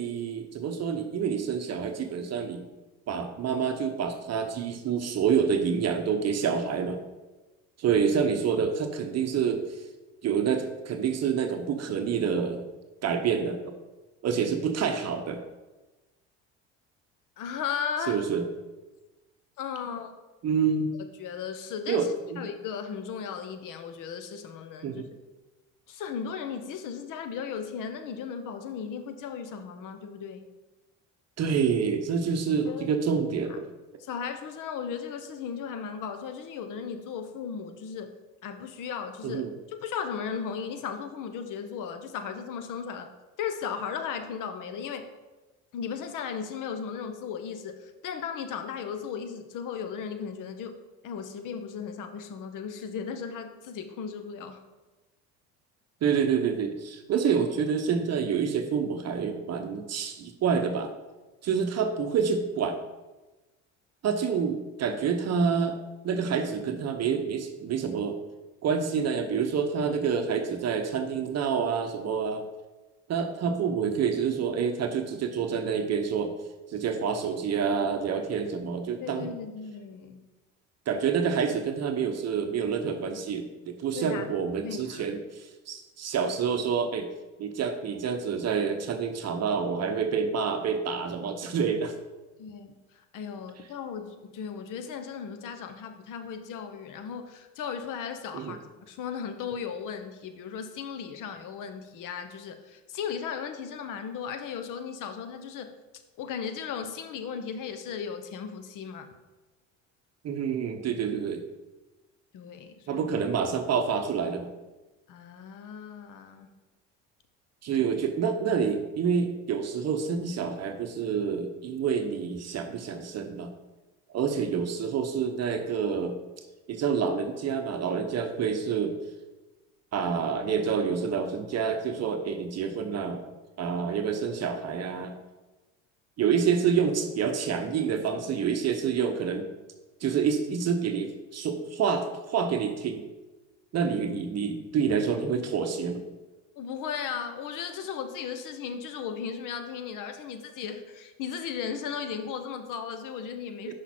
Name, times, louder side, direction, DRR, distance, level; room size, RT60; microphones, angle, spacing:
voice 1, 0.0-2.6 3.1-7.0 7.8-9.8 10.2-12.6 13.0-13.8 14.2-15.4 18.1-18.4 20.4-20.9 21.9-22.4 24.8-25.1 31.4-33.6 39.2-39.5 56.0-60.9 61.4-62.8 64.0-65.8 66.0-68.2 68.6-72.5 73.1-76.3 76.7-79.3 80.9-87.1 87.4-91.9 98.3-98.6 110.2-111.4 112.9-114.5 117.6-123.5 124.1-126.2 126.7-129.0 129.9-133.2 133.6-135.2 136.2-139.5 140.0-143.0 143.7-146.0 153.7-153.8, right 6 dB, 45° right, 6 dB, 0.7 m, -28 dB
voice 2, 17.4-18.2 19.6-20.1 20.9-22.1 22.4-25.1 25.9-30.4 32.6-32.9 33.5-33.6 34.0-38.1 38.4-43.1 43.4-45.1 45.7-50.8 51.0-54.6 79.0-80.2 84.0-84.3 84.6-85.0 92.4-92.7 93.1-105.7 106.2-109.1 112.3-113.0 115.1-116.5 117.7-117.9 146.6-153.7, left 7 dB, 55° left, 8 dB, 0.9 m, -36 dB
5.9 x 5.1 x 4.2 m, 1.2 s
hypercardioid pair, 70°, 37 cm